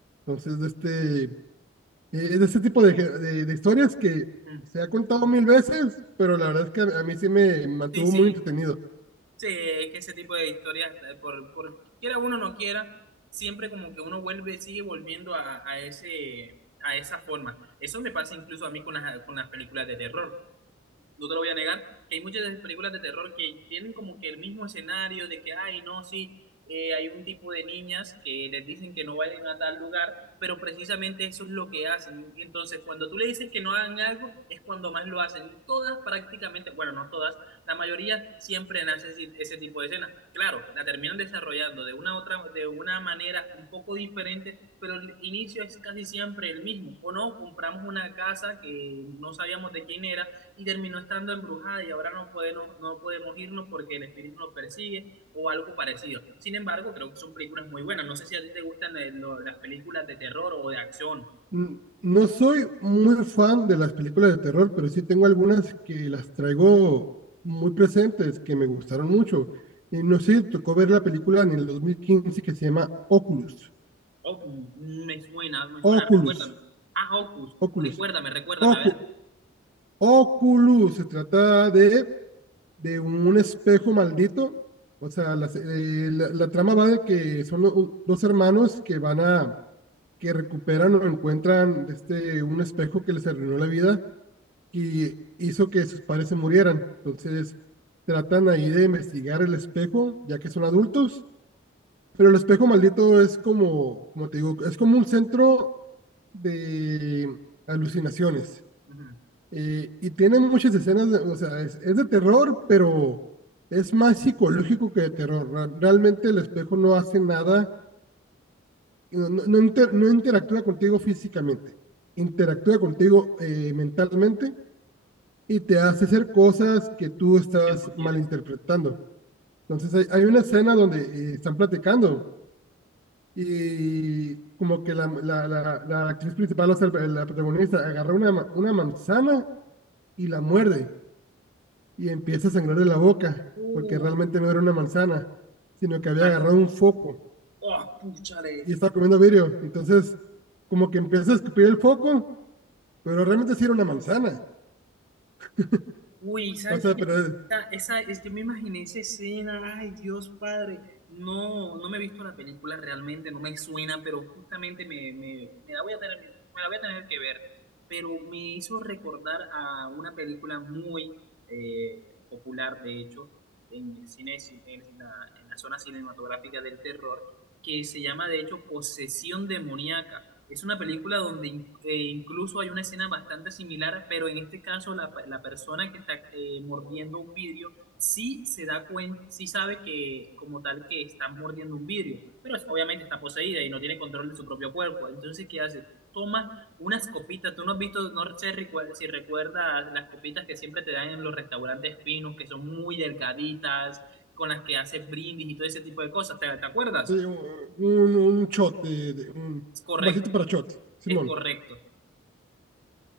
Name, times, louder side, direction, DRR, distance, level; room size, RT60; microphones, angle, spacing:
voice 1, 0.3-1.3 2.1-4.2 4.7-5.9 6.2-8.7 61.5-61.8 62.0-67.0 67.4-69.5 69.9-73.5 75.8-76.3 77.7-77.9 78.6-78.8 80.0-82.1 82.8-84.5 85.0-89.5 90.2-94.0 94.7-95.1 95.4-97.5 98.1-101.2 102.2-105.7 106.3-107.4 107.7-108.5 109.5-113.2 113.7-117.7 119.1-121.6 122.2-124.5 125.5-128.9 129.7-132.2 133.4-139.4 140.2-140.9 142.0-143.4 143.9-145.2 145.8-147.1 148.7-150.1 150.7-152.2 153.0-154.4 155.6-155.8 156.7-157.3 207.1-209.6 210.0-210.6 211.1-211.3, right 3 dB, 45° right, -3 dB, 1.2 m, -21 dB
voice 2, 7.9-8.4 9.4-11.7 12.0-12.9 13.3-16.5 16.8-17.6 17.8-20.3 21.2-21.8 22.1-26.3 26.7-30.2 30.4-37.4 37.7-50.3 50.6-55.1 55.3-61.3 74.2-76.6 76.9-77.5 77.8-78.9 108.9-109.2 127.7-128.1 143.6-144.1 146.2-146.3 147.6-148.7 156.2-157.0 157.5-160.8 161.1-167.4 167.9-171.1 171.5-173.3 173.7-177.2 177.6-180.2 180.5-187.7 188.0-195.8 196.1-196.5 196.8-204.0 204.4-207.1 209.9-210.2 211.1-211.9, right 4 dB, 60° right, 6 dB, 1.8 m, -33 dB
27.5 x 25.5 x 7.1 m, 0.86 s
head